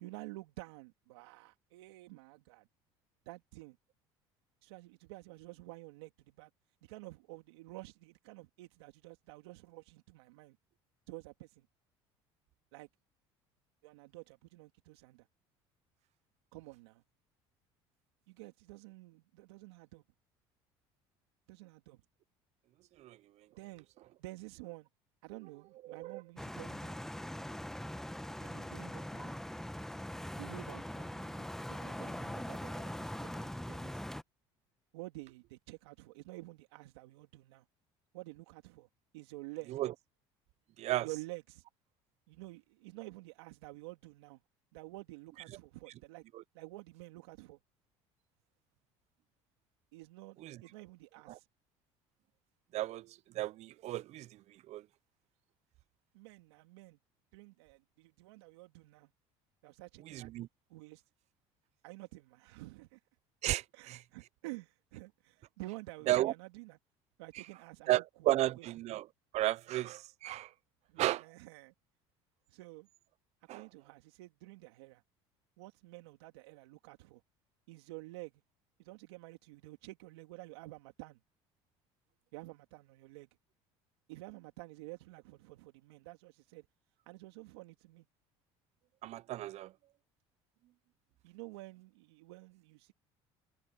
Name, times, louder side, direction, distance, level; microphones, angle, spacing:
voice 1, 0.0-2.7 3.2-3.8 4.6-6.5 6.8-10.6 11.1-11.7 12.7-12.9 13.8-15.3 16.5-17.0 18.3-20.0 21.5-22.0 23.5-23.9 24.2-24.9 25.2-27.0 28.4-29.4 30.4-34.0 34.9-37.6 38.1-38.9 39.1-39.8 41.0-41.6 42.3-44.4 44.7-46.2 46.5-47.6 49.9-51.5 56.1-57.0 57.3-59.1 59.6-60.3 60.7-61.0 61.8-63.0 63.7-66.8 67.2-67.9 68.2-68.7 70.9-71.7 72.5-72.9 73.4-75.0 75.6-77.2 77.7-78.3 78.8-81.2 82.3-83.3 84.1-86.7 87.1-88.1 91.2-92.9, right 21 dB, 80° right, 2.7 m, -50 dB
voice 2, 25.8-26.2 39.7-39.9 40.8-41.1 50.4-50.6 51.3-51.4 52.7-54.9 60.1-60.5 63.4-64.0 66.1-66.3 67.9-69.1 69.3-70.5 71.0-71.2 73.5-73.6 89.0-89.7, right 15 dB, 55° right, 0.8 m, -34 dB
sound 1, 26.4-34.2, left 1 dB, 5° left, 1.1 m, -42 dB
hypercardioid pair, 75°, 13 cm